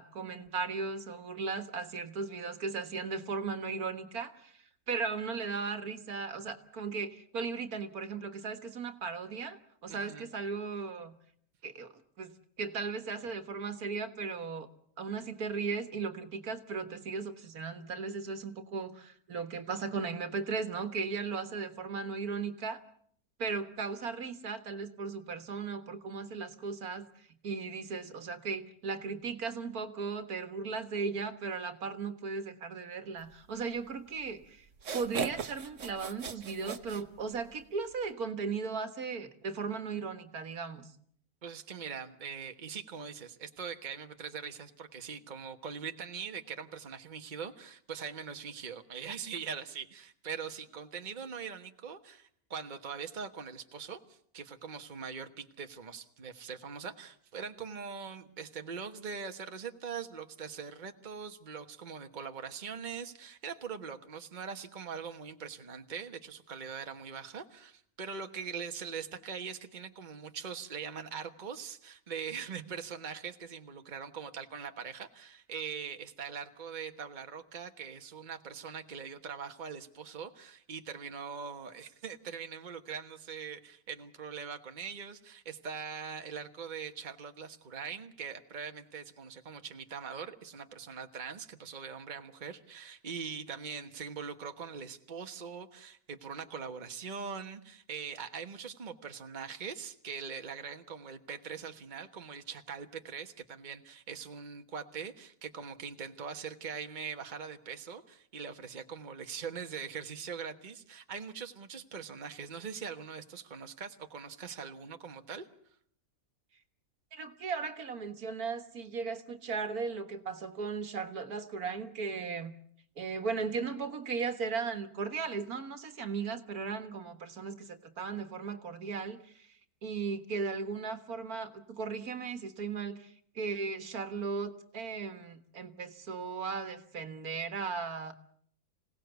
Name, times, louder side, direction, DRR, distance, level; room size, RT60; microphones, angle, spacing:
voice 1, 0.0-4.6 4.9-11.1 11.6-11.9 12.2-12.3 12.6-14.7 15.0-22.8 23.4-34.7 34.9-40.9 117.1-122.5 123.0-129.5 129.8-138.1, right 5 dB, 80° right, 9 dB, 1.9 m, -37 dB
voice 2, 9.9-10.3 41.4-115.5, right 6 dB, 35° right, 6 dB, 1.3 m, -42 dB
sound 1, 34.2-34.3 34.7-37.6, right 6 dB, 60° right, 1.5 m, -38 dB
26.5 x 17.5 x 8.1 m, 0.64 s
omnidirectional pair, 1.5 m